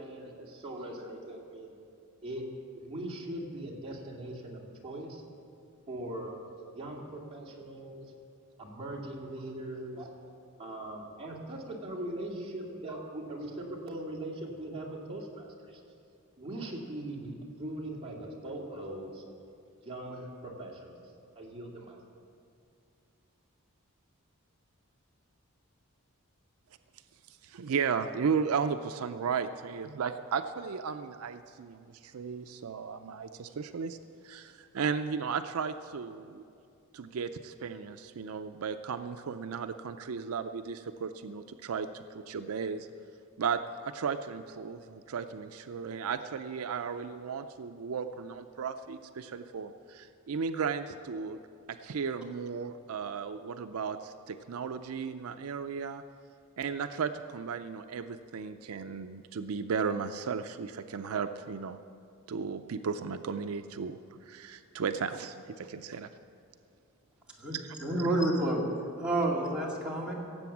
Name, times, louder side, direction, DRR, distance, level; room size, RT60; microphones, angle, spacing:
voice 1, 0.0-1.7 2.2-2.4 2.7-5.2 5.9-6.3 6.7-8.1 8.6-10.1 10.6-15.8 16.4-19.2 19.8-21.0 21.4-22.0, right 1 dB, 25° right, -2 dB, 2.2 m, -40 dB
voice 2, 27.4-34.0 34.2-36.4 36.9-42.9 43.4-51.4 51.7-56.0 56.6-61.8 62.3-66.1 67.5-67.8, right 6 dB, 80° right, 9 dB, 0.5 m, -35 dB
voice 3, 67.4-68.6 69.0-70.1, right 1 dB, 5° right, -5 dB, 2.1 m, -29 dB
17.0 x 7.8 x 7.2 m, 2.5 s
head